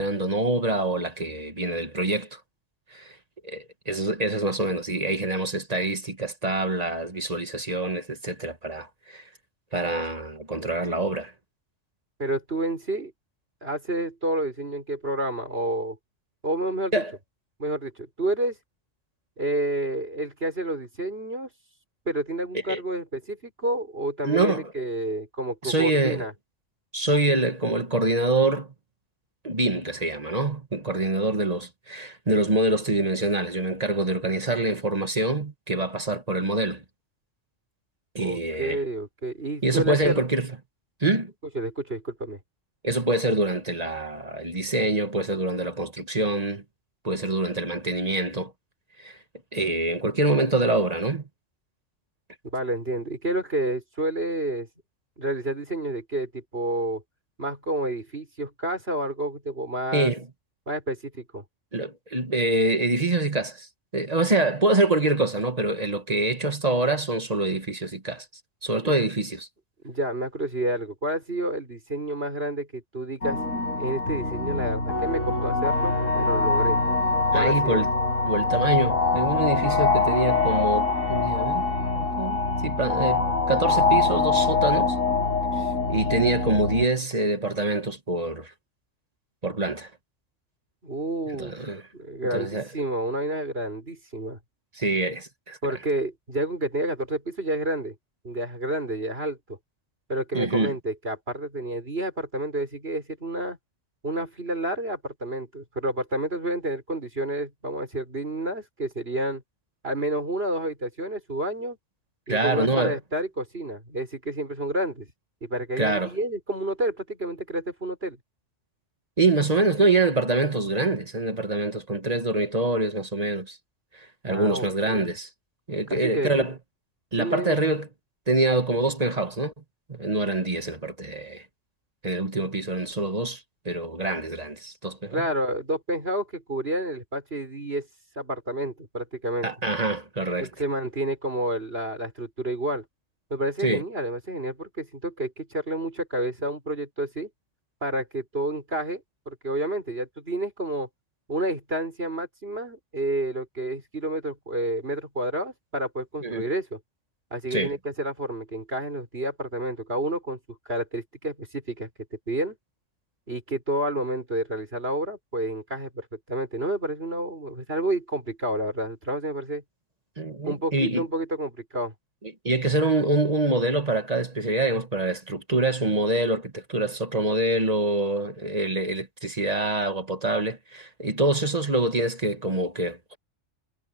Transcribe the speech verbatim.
dando en obra o la que viene del proyecto. Eh, eso, eso es más o menos, y ahí generamos estadísticas, tablas, visualizaciones, etcétera, para, para controlar la obra. Pero tú en sí haces todo lo diseño en qué programa, o, o mejor Ya, dicho, mejor dicho, tú eres eh, el que hace los diseños, pero tiene algún eh, eh, cargo específico, o también es el no, que como que soy, eh, coordina. soy el, como el coordinador B I M, que se llama, ¿no? El coordinador de los, de los modelos tridimensionales. Yo me encargo de organizar la información que va a pasar por el modelo. Y, Ok, eh, ok. Y y eso suele puede ser en ser, cualquier... fa- ¿Mm? escucha, te escucho, discúlpame. Eso puede ser durante la, el diseño, puede ser durante la construcción, puede ser durante el mantenimiento, eh, en cualquier momento de la obra, ¿no? Vale, entiendo. ¿Y qué es lo que sueles realizar diseños de qué tipo? ¿Más como edificios, casa o algo tipo más, Eh, más específico? lo- el- eh, edificios y casas. Eh, o sea, puedo hacer cualquier cosa, ¿no? Pero eh, lo que he hecho hasta ahora son solo edificios y casas, sobre todo edificios. Ya, me da curiosidad algo. ¿Cuál ha sido el diseño más grande que tú digas en este diseño? La verdad que me costó hacerlo, pero lo logré. ¿Cuál ha Ahí por sido? el, por el tamaño de un edificio que tenía como, tenía, a ver, sí, pa- eh, catorce pisos, dos sótanos, y tenía como diez eh, departamentos por, por planta. Uf, Entonces, entonces eh, grandísimo, una vaina grandísima. sí, es, es grande. Porque ya con que tenga catorce pisos ya es grande, ya es grande, ya es alto. Pero que me Ujú. comente que aparte tenía diez apartamentos, es decir, que decir una, una fila larga de apartamentos. Pero los apartamentos suelen tener condiciones, vamos a decir, dignas, que serían al menos una o dos habitaciones, su baño, y con Claro, una sala de no, estar y cocina. Es decir, que siempre son grandes. Y para que hayan claro. diez es como un hotel, prácticamente creaste fue un hotel. Y más o menos, ¿no? Y eran departamentos grandes, eran departamentos con tres dormitorios, más o menos, Ah, algunos más ok. grandes. Eh, Así que, que que era la, la parte de tiene, arriba tenía como dos penthouse, ¿no? Eh, No eran diez en la parte de- en el último piso, eran solo dos, pero grandes, grandes, dos penthouse. claro, dos penthouse que cubrían el espacio de diez apartamentos Ah, prácticamente. ajá, Y correcto. se mantiene como el- la, la estructura igual. Me parece Sí, genial, me parece genial porque siento que hay que echarle mucha cabeza a un proyecto así para que todo encaje, porque obviamente ya tú tienes como una distancia máxima, eh, lo que es kilómetros, cu- eh, metros cuadrados, para poder ujú, construir eso. Así que tienes sí, que hacer la forma que encajen los diez apartamentos, cada uno con sus características específicas que te piden y que todo al momento de realizar la obra pues encaje perfectamente. No me parece una, es algo y complicado, la verdad. El trabajo sí me parece un ujú. poquito, un Y, poquito complicado. y, y hay que hacer un, un, un modelo para cada especialidad, digamos, para la estructura es un modelo, arquitectura es otro modelo, ele- electricidad, agua potable, y todos esos luego tienes que como que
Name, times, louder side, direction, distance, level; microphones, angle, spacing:
voice 1, 0.0-2.4 2.9-3.2 3.4-9.2 9.7-11.3 16.9-17.1 22.7-22.8 24.2-24.7 25.6-26.3 26.9-28.7 29.4-36.8 38.1-38.8 39.6-40.5 41.0-41.3 42.8-46.6 47.0-48.5 49.0-49.2 49.5-51.2 59.9-60.3 61.7-63.7 63.9-68.3 68.6-69.5 77.3-77.9 78.3-81.7 81.9-85.0 85.9-88.5 89.4-89.9 91.4-91.8 92.3-92.7 94.8-95.6 100.3-100.8 112.3-113.0 115.8-116.1 119.2-123.6 123.9-125.3 125.7-126.6 127.1-127.9 128.3-129.5 129.9-131.4 132.0-133.4 133.7-135.2 139.4-140.5 143.6-143.8 156.2-156.5 157.5-157.7 170.2-171.0 172.4-183.2, right 2 dB, 30° right, 1.9 m, -25 dB
voice 2, 12.2-13.1 13.6-16.0 16.4-17.0 17.6-18.6 19.4-21.5 22.1-26.3 38.2-40.2 41.5-42.4 52.5-54.7 55.2-57.0 57.4-60.1 60.7-61.4 68.8-68.9 69.8-76.8 77.3-77.8 85.5-85.7 90.8-94.4 95.6-97.9 98.2-99.6 100.1-103.6 104.0-109.4 109.8-111.8 112.3-115.1 115.4-118.2 124.3-125.1 125.9-126.4 127.1-127.6 135.1-137.9 138.2-139.5 140.4-142.8 143.3-147.3 147.8-150.9 151.3-156.8 157.3-161.9 162.3-162.6 163.3-169.6 170.4-171.9, right 1 dB, 50° right, 6.2 m, -29 dB
sound 1, 73.2-86.8, left 3 dB, 80° left, 6.3 m, -24 dB
omnidirectional pair, 1.3 m